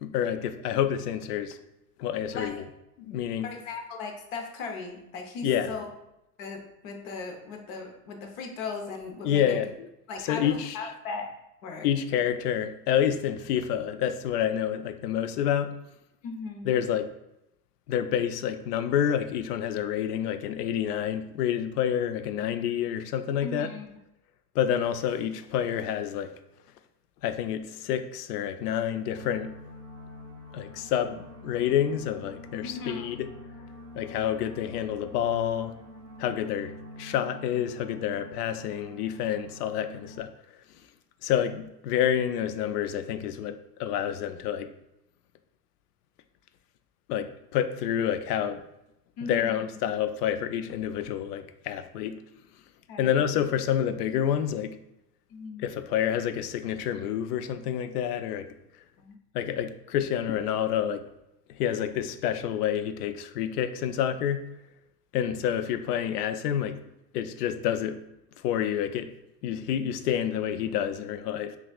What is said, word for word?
Or like if I hope this answers will answer Like, you. Meaning, for example, like Steph Curry, like he's yeah, so good with the with the with the free throws and with making yeah. like So how do how each does that work? each character, at least in FIFA, that's what I know like the most about. Mhm. There's like their base like number, like each one has a rating, like an eighty-nine rated player, like a ninety or something like that. Mhm. But then also each player has like I think it's six or like nine different like sub ratings of like their Mhm. speed, like how good they handle the ball, how good their shot is, how good they're at passing, defense, all that kind of stuff. So like varying those numbers, I think, is what allows them to like like put through like how their own Mhm. style of play for each individual like athlete. And then Okay. also for some of the bigger ones, like Mhm. if a player has like a signature move or something like that, or like like, like Cristiano Ronaldo, like he has like this special way he takes free kicks in soccer. And so if you're playing as him, like it just does it for you. Like it you he, you stand the way he does in real life.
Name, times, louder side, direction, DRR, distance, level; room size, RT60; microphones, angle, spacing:
voice 1, 0.0-1.6 2.0-2.6 3.0-3.5 5.4-5.7 9.2-9.9 10.2-10.8 11.8-15.7 16.6-17.1 17.9-23.7 24.5-26.3 27.2-29.5 30.5-33.2 34.0-35.7 36.2-36.7 37.0-40.3 41.2-44.7 47.1-48.6 49.2-52.2 53.0-54.8 55.6-58.5 59.3-61.0 61.5-64.4 65.1-66.8 67.1-68.0 68.4-69.1 69.4-71.6, left 9 dB, 75° left, 10 dB, 0.5 m, -28 dB
voice 2, 2.3-2.6 3.4-5.9 6.4-9.6 10.1-11.3 11.6-11.9 16.2-16.8 23.4-24.0 32.6-33.1 49.2-49.7 52.9-53.2 55.3-55.7 59.0-59.2, left 4 dB, 55° left, 3 dB, 0.9 m, -37 dB
sound 1, 29.1-40.2, left 1 dB, 5° right, 0.5 m, -46 dB
5.9 x 2.4 x 2.3 m, 0.86 s
supercardioid pair, 160°, 47 cm